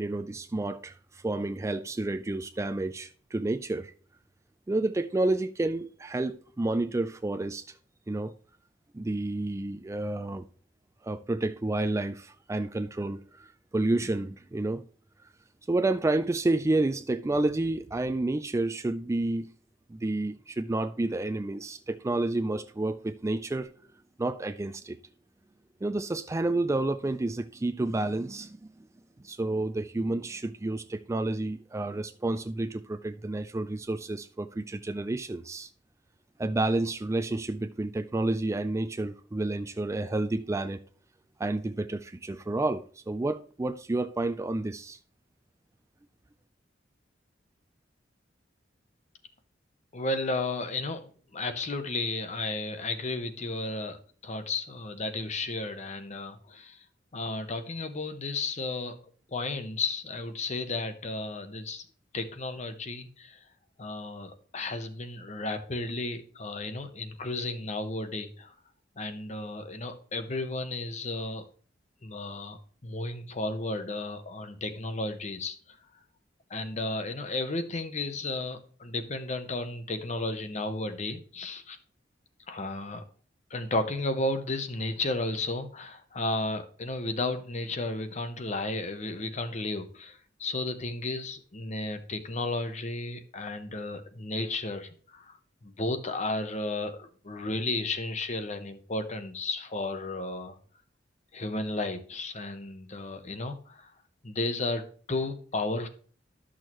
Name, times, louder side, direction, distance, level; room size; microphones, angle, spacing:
voice 1, 0.0-3.9 4.7-7.7 8.1-8.3 8.9-10.4 11.0-13.5 13.7-14.8 15.7-19.5 19.9-23.7 24.2-25.0 25.8-28.9 29.2-35.7 36.4-40.8 41.4-45.0, right 2 dB, 15° right, 0.3 m, -30 dB
voice 2, 49.9-56.8 57.1-59.0 59.3-61.8 62.1-63.4 63.8-68.5 69.0-71.5 72.0-75.6 76.5-81.8 82.5-83.0 83.5-95.4 95.6-100.6 101.3-103.9 104.2-105.9, left 2 dB, 40° left, 0.9 m, -33 dB
12.0 x 6.3 x 3.0 m
head